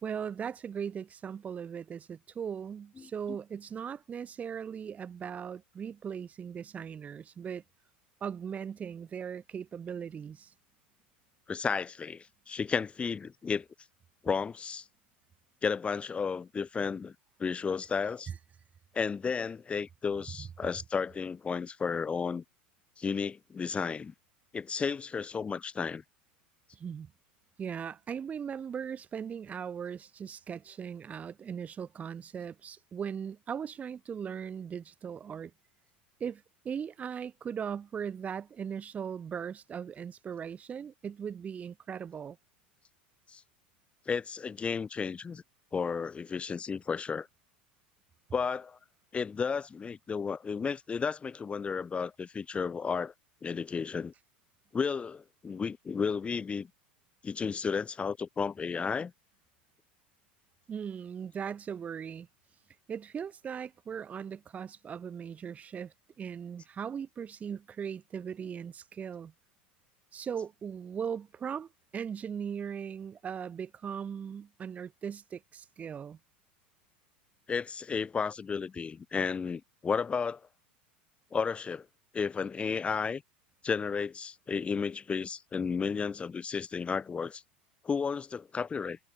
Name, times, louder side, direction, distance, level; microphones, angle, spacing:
voice 1, 0.0-7.6 8.2-10.5 18.3-18.4 20.4-20.5 26.7-27.1 27.6-35.5 36.2-42.4 60.7-62.3 62.9-69.3 70.1-76.2, right 7 dB, 25° right, 1.3 m, -39 dB
voice 2, 11.5-13.7 14.2-14.8 15.6-17.1 17.4-18.3 18.9-22.4 23.0-24.1 24.5-26.0 43.3-43.4 44.1-45.4 45.7-47.3 48.3-48.8 49.1-53.1 53.4-54.1 54.7-56.7 57.2-59.1 77.5-80.4 81.3-81.9 82.1-83.2 83.6-87.4 87.8-89.0, left 5 dB, 20° left, 2.0 m, -33 dB
hypercardioid pair, 90°, 5 cm